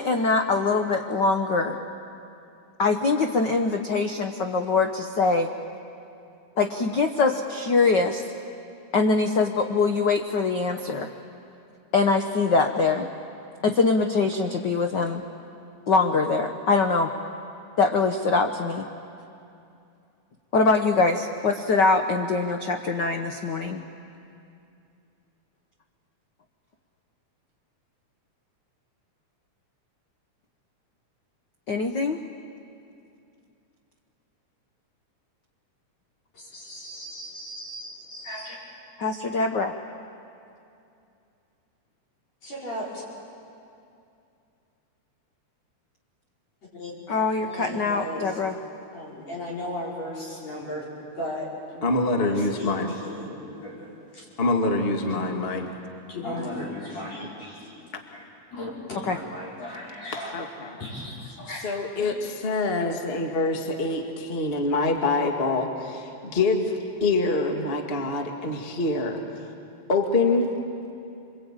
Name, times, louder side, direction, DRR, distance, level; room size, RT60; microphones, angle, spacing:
voice 1, 0.0-1.7 2.8-5.5 6.6-8.3 8.9-11.1 11.9-13.1 13.6-15.2 15.9-17.1 17.8-18.9 20.5-23.8 31.7-32.2 39.0-39.7 47.1-48.5 59.1-59.2, left 4 dB, 80° left, 5 dB, 0.9 m, -23 dB
voice 2, 36.3-38.6 42.4-43.0 46.6-46.9 47.4-48.4 48.9-50.8 51.2-51.5 52.2-54.3 55.3-55.4 56.1-60.3 60.8-62.1, left 1 dB, 60° left, -6 dB, 6.9 m, -36 dB
voice 3, 51.8-52.9 54.4-55.7 57.2-57.3 60.3-60.7 61.5-69.2 69.9-70.5, left 3 dB, 25° left, 3 dB, 1.6 m, -25 dB
27.0 x 24.0 x 8.9 m, 2.6 s
omnidirectional pair, 3.5 m